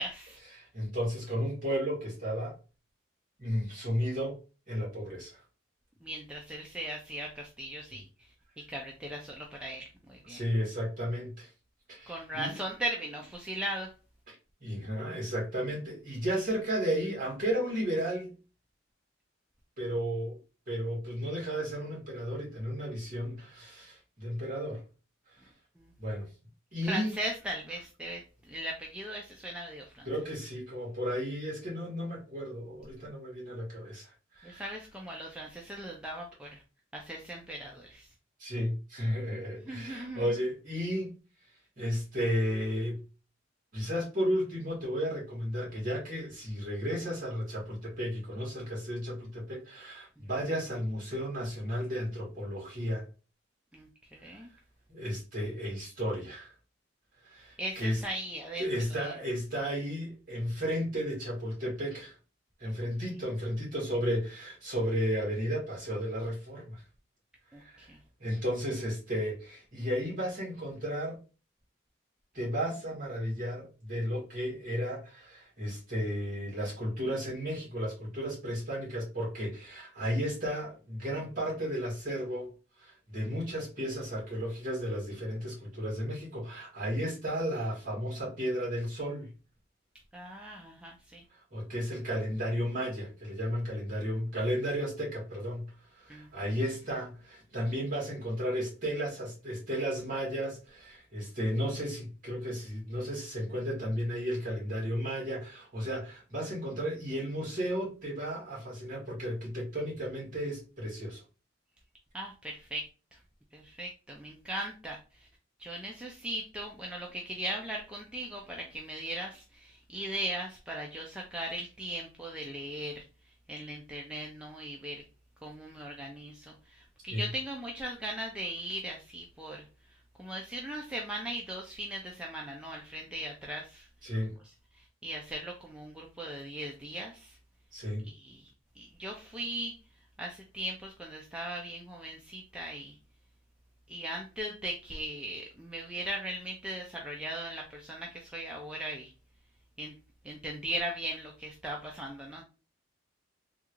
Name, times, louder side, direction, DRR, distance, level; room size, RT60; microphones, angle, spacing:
voice 1, 0.0-0.4 6.0-8.0 8.7-10.4 12.1-13.9 25.8-25.9 26.8-28.2 28.5-30.1 34.4-36.6 36.9-38.1 39.6-40.3 53.7-54.5 57.6-58.7 59.0-59.1 67.5-68.0 90.1-91.2 96.1-96.3 112.1-112.9 113.5-115.3 115.6-123.0 123.5-125.0 125.4-129.7 130.2-133.9 134.8-137.4 138.0-138.5 138.8-139.7 140.2-143.0 143.9-149.1 149.8-149.9 150.2-152.4, right 1 dB, 5° right, -1 dB, 0.4 m, -38 dB
voice 2, 0.6-2.6 3.4-4.4 4.7-5.4 7.9-8.0 10.3-11.5 11.9-12.6 14.3-18.3 19.8-20.4 20.7-24.8 25.3-25.4 26.0-26.3 26.7-27.1 30.0-34.7 35.2-35.3 38.4-41.1 41.8-43.0 43.7-53.1 54.2-54.4 54.9-56.5 57.2-58.0 58.6-62.2 62.6-66.8 67.6-67.9 68.2-71.2 72.3-82.5 82.8-89.3 91.3-111.2 127.1-127.3 134.0-134.3 137.7-138.1, equal, 45° right, -4 dB, 1.8 m, -33 dB
3.5 x 2.4 x 2.9 m, 0.34 s
head